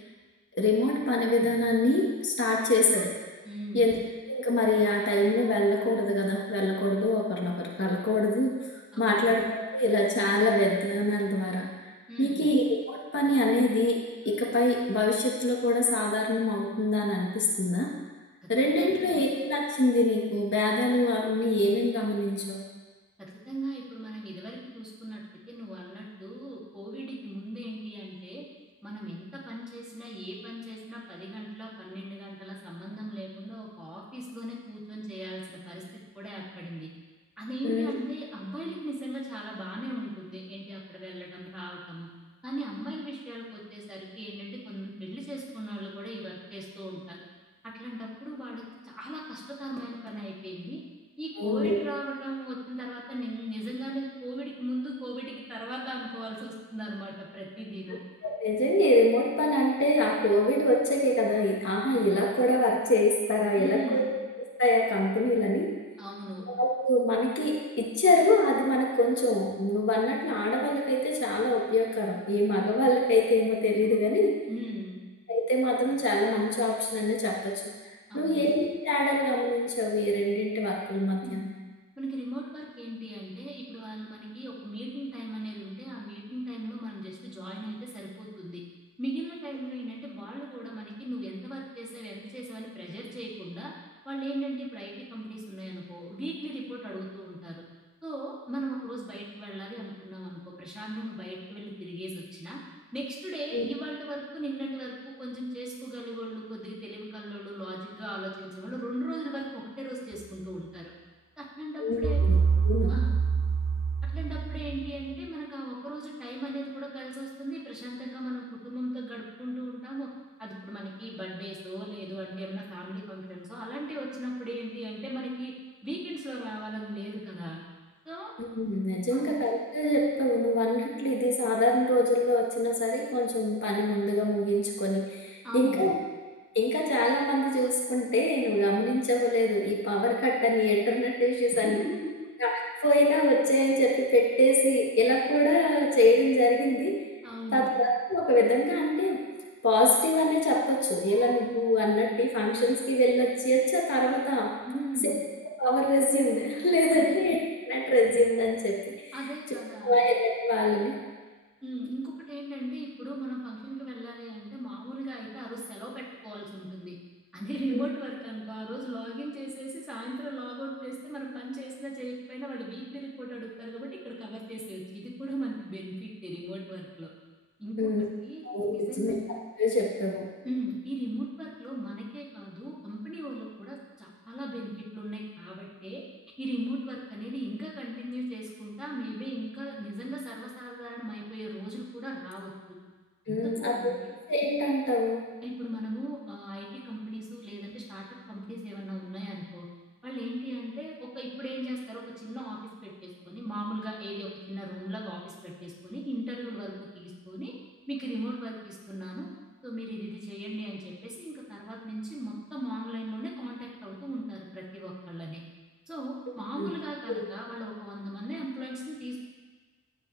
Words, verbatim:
Remote పని విధానాన్ని start చేశారు. హ్మ్. ఎందుకంటే ఇంక మరి ఆ టైంలో వెళ్ళకూడదు గదా! వెళ్ళకూడదు, ఒకరినొకరు కలవకూడదు, అవును. మాట్లాడకూడదు ఇలా చాలా విధానాల ద్వారా. మీకు ఈ హ్మ్. రిమోట్ పని అనేది ఇకపై భవిష్యత్తులో కూడా సాధారణం అవుతుందా అని అనిపిస్తుందా? రెండిట్లో ఖచ్చితంగా. ఏది నచ్చింది నీకు? భేదాలు అవన్నీ ఏమేమి గమనించావు? ఖచ్చితంగా ఇప్పుడు మనం ఇదివరకు చూసుకున్నట్టయితే నువ్వన్నట్టు కోవిడ్‌కి ముందేంటి అంటే, మనం ఎంత పని చేసినా, ఏ పని చేసినా పది గంటల, పన్నెండు గంటల సంబంధం లేకుండా ఒక ఆఫీస్‌లోనే కూర్చొని చేయాల్సిన పరిస్థితి కూడా ఏర్పడింది. అదేంటి హ్మ్. అంటే అబ్బాయిలకి నిజంగా చాలా బానే ఉంటుంది. ఏంటి అక్కడ వెళ్ళటం, రావటము. కానీ అమ్మాయిల విషయాలకొచ్చేసరికి ఏంటంటే కొంతమంది పెళ్లి చేసుకున్నోళ్ళు కూడా ఈ వర్క్ చేస్తూ ఉంటారు. అట్లాంటప్పుడు వాళ్ళకి చాలా కష్టతరమైన పనయిపోయింది. ఈ అవును. కోవిడ్ రావటం వచ్చిన తర్వాత నిన్ నిజంగానే కోవిడ్‌కి ముందు, కోవిడ్‌కి తర్వాత అనుకోవాల్సొస్తుందనమాట ప్రతిదీను. నిజంగా ఈ రిమోట్ పనంటే ఆ కోవిడ్ వచ్చాకే కదా! ఇ ఆహా! ఇలా కూడా వర్క్ చేయిస్తారా? ఇలా హ్మ్. కూడా చేయిస్తాయా కంపెనీలని అవును. వాళ్ళు మనకి ఇచ్చారు. అది మనకు కొంచెం నువ్వన్నట్లు ఆడవాళ్ళకైతే చాలా ఉపయోగకరం. ఈ మగవాళ్ళకైతే ఏమో తెలీదు గానీ, హ్మ్. అయితే మాత్రం చాలా మంచి ఆప్షన్ అనే చెప్పొచ్చు. నువ్వు అవును. ఏమేమి తేడాలు గమనించావు ఈ రెండింటి వర్కుల మధ్య? హ్మ్. మనకి రిమోట్ వర్క్ ఏంటి అంటే, ఇప్పుడు వాళ్ళు మనకి ఒక మీటింగ్ టైమ్ అనేది ఉంటే, ఆ మీటింగ్ టైమ్‌లో మనం జస్ట్ జాయిన్ అయితే సరిపోతుంది. మిగిలిన టైంలో ఏంటంటే, వాళ్ళు కూడా మనకి నువ్వు ఎంత వర్క్ చేసావు, ఎంత చేసావని ప్రెషర్ చేయకుండా, వాళ్ళేంటంటే ఇప్పుడు ఐటీ కంపెనీస్ ఉన్నాయనుకో, వీక్లీ రిపోర్ట్ అడుగుతూ ఉంటారు. సో, మనం ఒకరోజు బయటికి వెళ్ళాలి అనుకున్నామనుకో, ప్రశాంతంగా బయటికి వెళ్లి తిరిగేసొచ్చినా, నెక్స్ట్ డే హ్మ్. ఇవాల్టి వరకు, నిన్నటి వరకు కొంచెం చేసుకోగలిగోళ్ళు, కొద్దిగా తెలివి కల్లోళ్ళు, లాజిక్‌గా ఆలోచించేవాళ్ళు రెండు రోజుల వరకు ఒకటే రోజు చేసుకుంటూ ఉంటారు. అట్లాంటప్పుడే హ్మ్. అవును. ఆ! అట్లాంటప్పుడు ఏంటి అంటే, మనకు ఆ ఒక్కరోజు టైం అనేది కూడా కలిసొస్తుంది. ప్రశాంతంగా మనం కుటుంబంతో గడుపుకుంటూ ఉంటాము. అదిప్పుడు మనకి బర్త్‌డేసో, లేదు అంటే ఏమన్నా ఫ్యామిలీ ఫంక్షన్సో అలాంటివి వచ్చినప్పుడు ఏంటి అంటే, మనకి వీకెండ్స్‌లో రావాలని లేదు కదా! సో హ్మ్. ఆ! నిజంగా కరెక్ట్‌గా చెప్పావు. నువ్వన్నట్లు ఇది సాధారణ రోజుల్లో వచ్చినా సరే కొంచెం పని ముందుగా ముగించుకొని, ఇంకా అవును. ఇంకా చాలామంది చూసుకుంటే నువ్వు గమనించావో లేదో ఈ పవర్ కట్ అని, ఇంటర్నెట్ ఇష్యూస్ అని, కరెంట్ పోయినా వచ్చాయని చెప్పి పెట్టేసి ఇలా కూడా చేయడం జరిగింది. అవును. తద్వారా ఒక విధంగా అంటే పాజిటివ్ అనే చెప్పొచ్చు. ఇలా నువ్వు అన్నట్టు ఈ ఫంక్షన్స్‌కి వెళ్ళొచ్చేయొచ్చు. ఆ తర్వాత హ్మ్. సింపుల్‌గా పవర్ రెస్యూమ్‌డ్ అదే. లేదంటే ఇంటర్నెట్ రెస్యూమ్‌డ్ అని చెప్పి అదే కదా! చూసావా ఇలాంటి వాళ్ళని? హ్మ్. ఇంకొకటేంటంటే, ఇప్పుడు మనం ఫంక్షన్‌కి వెళ్ళాలి అంటే, మామూలుగా అయితే ఆ రోజు సెలవు పెట్టుకోవాల్సుంటుంది. అదే హ్మ్. రిమోట్ వర్క్ అనుకో, ఆ రోజు లాగిన్ చేసేసి, సాయంత్రం లాగౌట్ చేస్తే, మనం పని చేసినా, చేయకపోయినా వాళ్ళు వీక్లీ రిపోర్ట్ అడుగుతారు కాబట్టి, ఇక్కడ కవర్ చేసేయొచ్చు. ఇది కూడా మనకి బెనిఫిట్టే రిమోట్ వర్క్‌లో. హ్మ్. ఇంకొకటి అవును. నిజమే. నిజంగా కరెక్ట్‌గా చెప్పావు. హ్మ్. ఈ రిమోట్ వర్క్‌లో మనకే కాదు, కంపెనీ వాళ్ళకి కూడా చాలా బెనిఫిట్లున్నాయి కాబట్టే, ఈ రిమోట్ వర్క్ అనేది ఇంకా కంటిన్యూ చేసుకుంటా, మేబీ ఇంకా నిజంగా సర్వసాధారణం అయిపోయే రోజులు కూడా రావచ్చు. హ్మ్. ఎందుకు ఆ అంటే బెనిఫిట్స్ ఏంటంటావు? ఇప్పుడు మనము ఆహ్, ఐటీ కంపెనీసు లేదంటే స్టార్టప్ కంపెనీస్ ఏమన్నా ఉన్నాయనుకో, వాళ్ళేంటి అంటే ఒక ఇప్పుడేం చేస్తారు ఒక చిన్న ఆఫీస్ పెట్టేసుకొని, మామూలుగా ఏది ఒక చిన్న రూమ్‌లాగా ఆఫీస్ పెట్టేసుకొని, ఇంటర్వ్యూల వరకు తీసుకొని, మీకు రిమోట్ వర్క్ ఇస్తున్నాను. సో, మీరు ఇది ఇది చేయండి అని చెప్పేసి, ఇంక తర్వాత నుంచి మొత్తం ఆన్‌లైన్‌లోనే కాంటాక్ట్ అవుతూ ఉంటారు ప్రతి ఒక్కళ్ళని. సో, హ్మ్. మామూలుగా హ్మ్. కనుక వాళ్ళు ఒక వంద మంది ఎంప్లాయీస్‌ని తీసు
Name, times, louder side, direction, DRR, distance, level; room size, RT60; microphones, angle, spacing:
voice 1, 0.6-3.1 3.7-4.0 4.3-8.5 9.0-11.7 12.2-14.0 14.2-17.9 18.5-22.6 37.6-37.9 51.4-51.7 58.2-64.0 64.6-65.7 66.6-74.3 75.3-77.5 78.1-81.4 103.5-103.7 111.8-112.4 112.6-112.9 128.4-135.9 136.5-141.8 142.4-142.5 142.8-146.9 147.5-149.2 149.6-154.5 155.0-155.1 155.6-157.4 157.7-158.8 159.0-159.2 159.5-160.9 167.7-167.8 177.8-178.0 178.4-179.2 179.6-180.2 193.3-194.0 194.3-195.2 216.6-216.7 217.1-217.3, left 1 dB, 50° left, -1 dB, 1.5 m, -25 dB
voice 2, 3.4-3.9 8.9-9.3 12.1-12.5 18.4-18.5 18.8-19.2 23.2-28.4 28.8-35.9 36.1-36.9 37.4-42.1 42.4-47.3 47.6-50.8 51.2-58.0 63.6-64.1 66.0-66.5 74.5-75.0 78.1-78.5 81.2-81.6 82.0-88.6 89.0-93.7 94.0-97.6 98.0-102.6 102.9-110.9 111.4-112.2 112.9-113.2 114.1-120.1 120.4-125.5 125.8-127.6 128.0-128.3 129.1-129.4 135.4-135.9 141.5-142.3 147.2-147.7 154.6-155.2 156.9-157.2 159.1-160.0 161.6-167.0 167.3-177.1 177.6-177.9 178.2-178.4 178.7-179.2 180.4-186.0 186.4-192.8 193.3-194.1 195.4-199.7 200.0-207.5 207.9-209.3 209.6-215.4 215.9-219.2, right 1 dB, 5° right, -7 dB, 2.6 m, -38 dB
sound 1, 112.0-115.2, right 5 dB, 60° right, 0.4 m, -26 dB
16.0 x 10.5 x 3.4 m, 1.3 s
head